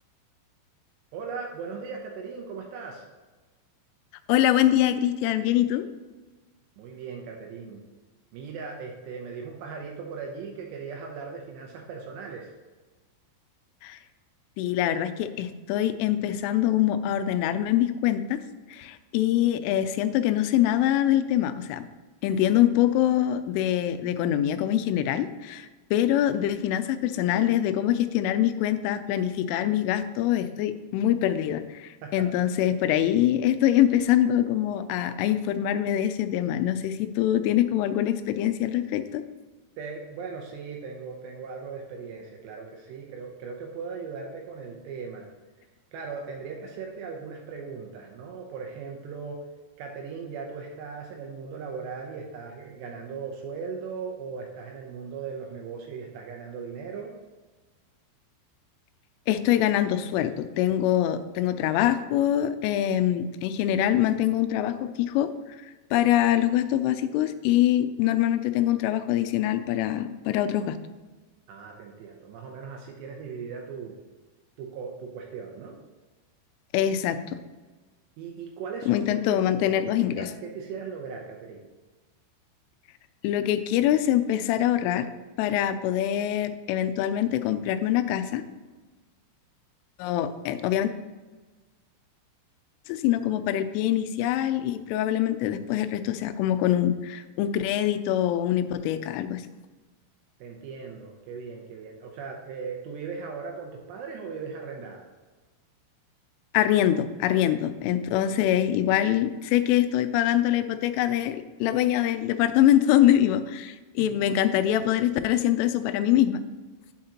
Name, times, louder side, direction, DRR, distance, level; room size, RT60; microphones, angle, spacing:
voice 1, 1.1-3.1 6.8-7.8 8.3-12.5 32.0-32.3 39.8-45.3 45.6-49.5 49.8-57.1 71.5-74.0 74.6-75.8 78.2-81.7 100.4-105.1 114.0-114.2, right 5 dB, 75° right, 1 dB, 2.7 m, -38 dB
voice 2, 4.3-5.9 13.8-14.0 14.6-18.4 18.7-21.8 22.2-39.2 59.3-65.3 65.9-70.8 76.7-77.4 78.9-80.3 83.2-85.1 85.4-88.4 90.0-90.9 92.9-99.4 106.5-116.4, left 12 dB, 90° left, 10 dB, 3.1 m, -24 dB
8.6 x 8.4 x 2.9 m, 1.3 s
omnidirectional pair, 5.6 m